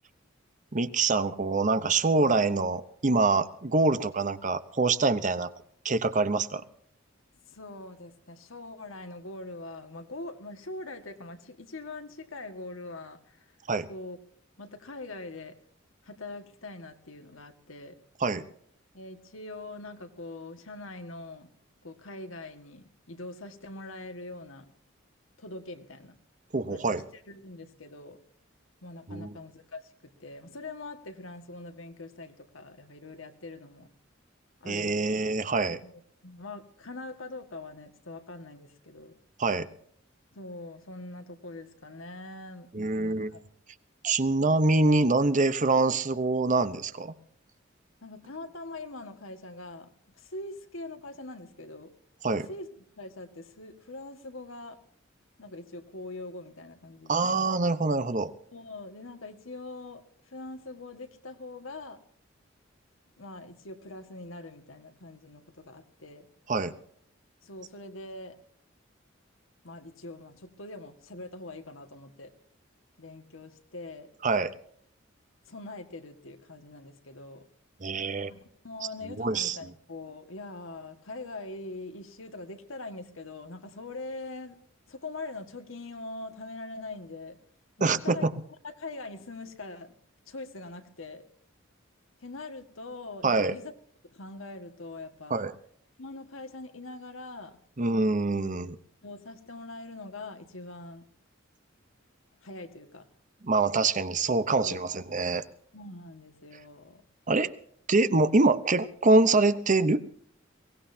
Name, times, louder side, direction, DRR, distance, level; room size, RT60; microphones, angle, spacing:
voice 1, 0.7-5.5 5.8-6.6 13.7-13.9 18.2-18.4 26.5-27.0 29.1-29.4 34.7-35.8 39.4-39.7 42.7-43.3 44.0-47.1 52.2-52.5 57.1-58.3 66.5-66.7 74.2-74.5 77.8-78.3 79.2-79.6 87.8-88.3 93.2-93.5 95.3-95.5 97.8-98.8 103.4-105.4 107.3-107.5 107.9-110.0, right 3 dB, 40° right, 13 dB, 0.9 m, -25 dB
voice 2, 7.5-13.5 13.9-14.2 14.6-15.6 16.0-18.0 18.9-21.5 21.8-24.7 25.4-26.1 26.7-28.2 28.8-33.9 34.6-35.1 35.8-39.2 40.3-43.4 48.0-51.9 52.3-52.7 53.0-54.8 55.4-57.3 58.5-62.0 63.2-66.3 67.4-68.4 69.6-72.3 73.0-74.1 75.5-77.4 78.2-84.6 84.9-87.4 87.8-88.3 88.6-89.9 90.2-91.2 92.2-93.7 94.1-95.4 96.0-97.6 99.0-101.1 102.4-103.1 104.6-104.8 105.7-107.0, left 2 dB, 85° left, 7 dB, 1.8 m, -43 dB
22.5 x 18.0 x 2.8 m, 0.63 s
head